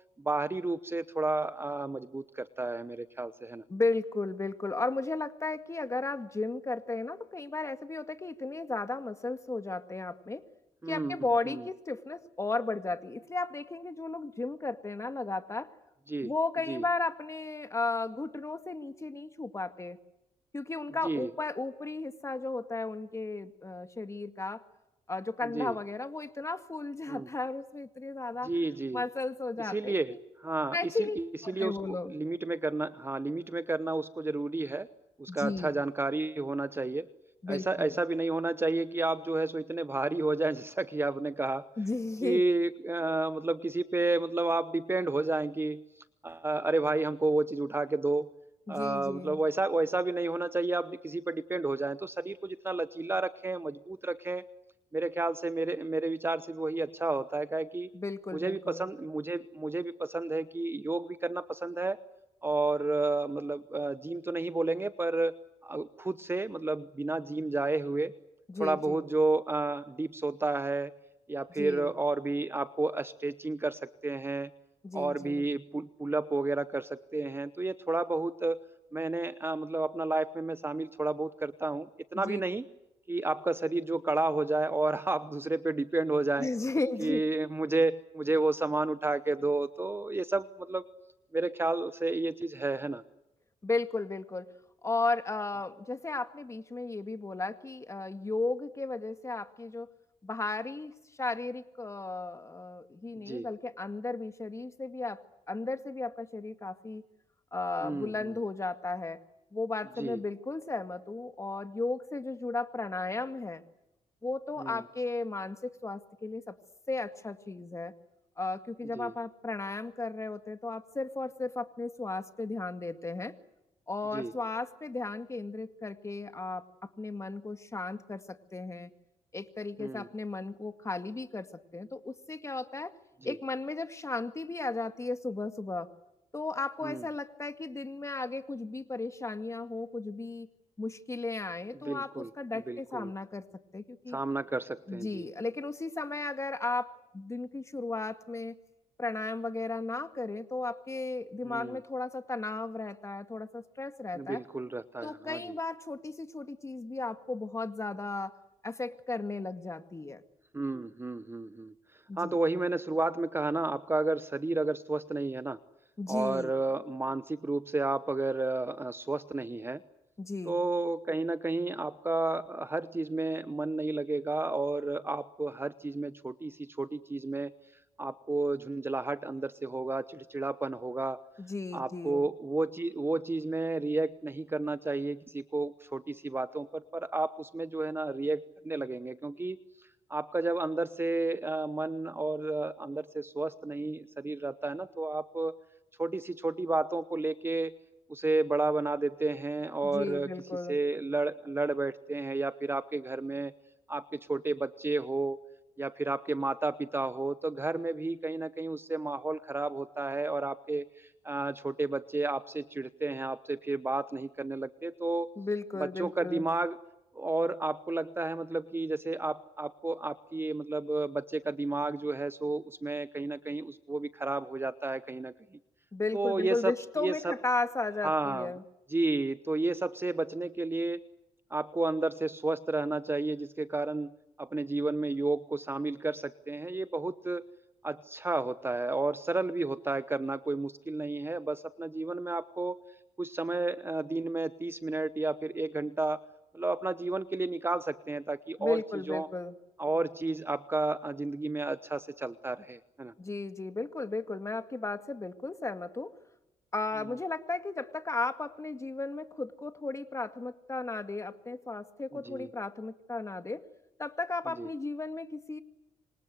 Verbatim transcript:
बाहरी रूप से थोड़ा अ, मजबूत करता है मेरे ख़्याल से, है ना? बिल्कुल, बिल्कुल और मुझे लगता है कि अगर आप जिम करते हैं ना, तो कई बार ऐसा भी होता है कि इतने ज़्यादा मसल्स हो जाते हैं आप में, कि आपके हुँ, बॉडी की हुँ। स्टिफनेस और बढ़ जाती है। इसलिए आप देखेंगे जो लोग जिम करते हैं ना लगातार, जी, वो कई जी। बार अपने अ, घुटनों से नीचे नहीं छू पाते, क्योंकि उनका जी। ऊपर ऊपरी हिस्सा जो होता है उनके अ, शरीर का अ, जो कंधा जी। वग़ैरह वो इतना फूल हुँ। जाता है और उसमें इतने ज़्यादा जी, जी। मसल्स हो जाते हैं इसीलिए कि हाँ, स्ट्रेच इसी ही नहीं कर इसीलिए पाते वो उसको लोग। लिमिट में करना हाँ, लिमिट में करना उसको ज़रूरी है, उसका अच्छा जी। जानकारी होना चाहिए। ऐसा बिल्कुल। ऐसा भी नहीं होना चाहिए कि आप जो है सो इतने भारी हो जाएँ, जैसा कि आपने कहा जी। कि अ, मतलब किसी पे मतलब आप डिपेंड हो जाएँ कि अ, अरे भाई हमको वो चीज़ उठा के दो। अ, जी, जी। मतलब वैसा वैसा भी नहीं होना चाहिए आप किसी पे डिपेंड हो जाएँ। तो शरीर को जितना लचीला रखें, मजबूत रखें, मेरे ख़्याल से मेरे मेरे विचार से भी वही अच्छा होता है। क्या है कि बिल्कुल, मुझे भी बिल्कुल। पसंद मुझे मुझे भी पसंद है कि योग भी करना पसंद है और मतलब अ, जिम तो नहीं बोलेंगे पर अ, खुद से मतलब बिना जिम जाए हुए थोड़ा जी, बहुत जी। जो अ, डिप्स होता है या फिर जी। और भी आपको स्ट्रेचिंग कर सकते हैं जी, और जी। भी पुल पुल अप वग़ैरह कर सकते हैं। तो ये थोड़ा बहुत मैंने अ, मतलब अपना लाइफ़ में मैं शामिल थोड़ा बहुत करता हूँ। इतना भी जी। नहीं कि आपका शरीर जो कड़ा हो जाए और आप दूसरे पे डिपेंड हो जाएँ जी, जी। कि मुझे मुझे वो सामान उठा के दो। तो ये सब मतलब मेरे ख़्याल से ये चीज़ है, है ना? बिल्कुल, बिल्कुल और अ, जैसे आपने बीच में ये भी बोला कि अ, योग के वजह से आपकी जो बाहरी शारीरिक अ अ, ही नहीं जी। बल्कि अंदर भी शरीर से भी आप अंदर से भी आपका शरीर काफ़ी अ, हुँ, बुलंद हुँ। हो जाता है। वो बात से मैं जी। बिल्कुल सहमत हूँ और योग से जो जुड़ा प्राणायाम है, वो तो हुँ। आपके मानसिक स्वास्थ्य के लिए सबसे अच्छा चीज़ है। अ, क्योंकि जब आप जी। आप प्राणायाम कर रहे होते हैं, तो आप सिर्फ़ और सिर्फ़ अपने श्वास पे ध्यान देते हैं और जी। श्वास पे ध्यान केंद्रित करके आप अपने मन को शांत कर सकते हैं। एक तरीके से हुँ। अपने मन को खाली भी कर सकते हैं। तो उससे क्या होता है, एक जी। मन में जब शांति भी आ जाती है सुबह-सुबह, तो आपको ऐसा हुँ। लगता है कि दिन में आगे कुछ भी परेशानियाँ हो, कुछ भी मुश्किलें आएँ, तो आप बिल्कुल, उसका डट के बिल्कुल। सामना कर सकते हैं क्योंकि सामना कर सकते हैं, जी। जी, लेकिन उसी समय अगर आप दिन की शुरुआत में प्राणायाम वग़ैरह ना करें, तो आपके दिमाग में हुँ। थोड़ा-सा तनाव रहता है, थोड़ा-सा स्ट्रेस रहता है। बिल्कुल रहता तो है। हाँ कई जी। बार छोटी से छोटी चीज़ भी आपको बहुत ज़्यादा अफ़ेक्ट करने लग जाती है। हुँ, हुँ, हुँ, हुँ। हाँ, तो जी। वही मैंने शुरुआत में कहा ना, आपका अगर शरीर अगर स्वस्थ नहीं है ना और जी। मानसिक रूप से आप अगर अ, स्वस्थ नहीं हैं, जी। तो कहीं न कहीं आपका अ, हर चीज़ में मन नहीं लगेगा और आप हर चीज़ में छोटी-सी छोटी चीज़ में आपको झुँझलाहट अंदर से होगा, चिड़चिड़ापन होगा। जी, आपको जी। वो ची वो चीज़ में रिएक्ट नहीं करना चाहिए किसी को छोटी-सी बातों पर, पर आप उसमें जो है ना रिएक्ट करने लगेंगे क्योंकि आपका जब अंदर से अ, मन और अंदर से स्वस्थ नहीं शरीर रहता है ना, तो आप छोटी-सी छोटी बातों को लेके उसे बड़ा बना देते हैं और जी, किसी बिल्कुल। से लड़ लड़ बैठते हैं या फिर आपके घर में आपके छोटे बच्चे हो या फिर आपके माता-पिता हो, तो घर में भी कहीं न कहीं उससे माहौल ख़राब होता है और आपके अ, छोटे बच्चे आपसे चिढ़ते हैं, आपसे फिर बात नहीं करने लगते। तो बिल्कुल, बच्चों का बिल्कुल। दिमाग और आपको लगता है मतलब कि जैसे आप आपको आपकी मतलब बच्चे का दिमाग जो है सो उसमें कहीं न कहीं उस वो भी ख़राब हो जाता है कहीं न कहीं। बिल्कुल, तो ये बिल्कुल, सब रिश्तों ये में सब खटास आ जाती है। हाँ, जी, तो ये सब से बचने के लिए आपको अंदर से स्वस्थ रहना चाहिए, जिसके कारण अपने जीवन में योग को शामिल कर सकते हैं। ये बहुत अच्छा होता है और सरल भी होता है करना, कोई मुश्किल नहीं है। बस अपना जीवन में आपको कुछ समय अ, दिन में तीस मिनट या फिर एक घंटा मतलब अपना जीवन के लिए निकाल सकते हैं ताकि और बिल्कुल, चीज़ों बिल्कुल। और चीज़ आपका अ, ज़िंदगी में अच्छा से चलता रहे। है ना? जी, जी, बिल्कुल, बिल्कुल, मैं आपकी बात से बिल्कुल सहमत हूँ। अ, हुँ। मुझे लगता है कि जब तक आप अपने जीवन में खुद को थोड़ी प्राथमिकता ना दें, अपने स्वास्थ्य को थोड़ी जी। प्राथमिकता ना दें, तब तक आप जी। अपने जीवन में किसी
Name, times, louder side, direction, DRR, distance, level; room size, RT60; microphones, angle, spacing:
voice 1, 0.2-3.6 10.8-11.6 16.1-16.3 16.7-16.8 21.0-21.3 25.5-25.8 27.1-27.3 28.4-29.0 29.6-30.1 30.4-34.9 35.2-37.1 37.5-41.7 42.2-48.3 48.7-54.4 54.9-57.9 58.3-62.0 62.4-65.4 65.6-68.1 68.6-70.9 71.3-74.5 74.9-78.6 78.9-82.7 83.1-86.5 87.0-90.9 91.3-93.0 103.2-103.5 107.8-108.4 110.0-110.2 114.6-114.8 119.0-119.1 124.1-124.3 129.8-130.1 133.2-133.4 136.8-137.0 141.8-142.3 142.5-143.1 144.1-145.3 151.4-151.8 154.1-155.6 160.5-161.7 162.2-165.6 166.1-169.8 170.4-177.5 178.0-181.2 181.7-195.6 196.0-197.7 198.1-200.3 200.7-203.5 203.9-205.4 205.8-215.3 215.8-216.8 217.1-225.3 226.1-227.3 228.0-228.5 228.9-231.0 231.5-234.1 234.4-237.4 237.8-242.8 243.2-246.2 246.5-248.8 249.1-249.3 249.8-253.1 262.1-262.5 264.5-264.7, right 2 dB, 20° right, 13 dB, 1.0 m, -31 dB
voice 2, 3.7-10.4 10.9-15.7 16.2-20.0 20.5-24.6 25.1-28.5 28.9-30.2 30.7-31.2 31.4-32.1 35.3-35.8 37.4-38.0 41.8-42.4 48.7-49.4 57.9-58.8 68.5-69.0 71.6-71.9 74.8-75.5 82.1-82.4 86.4-87.2 93.6-94.5 94.8-99.9 100.2-100.9 101.2-105.2 105.5-107.0 107.5-109.2 109.5-113.6 114.2-116.6 116.9-117.9 118.4-123.3 123.9-128.9 129.3-131.5 131.7-132.9 133.3-135.9 136.3-140.5 140.8-143.4 143.7-144.2 144.9-148.6 149.0-154.4 155.0-158.4 158.6-160.2 162.1-162.4 166.0-166.5 170.2-170.6 181.4-182.2 199.8-200.8 215.4-216.4 225.9-228.6 248.6-249.6 253.2-256.1 256.7-263.6 264.0-265.6, left 3 dB, 20° left, 9 dB, 2.0 m, -35 dB
27.5 x 25.5 x 8.2 m, 0.93 s
cardioid pair, 95°, 13 cm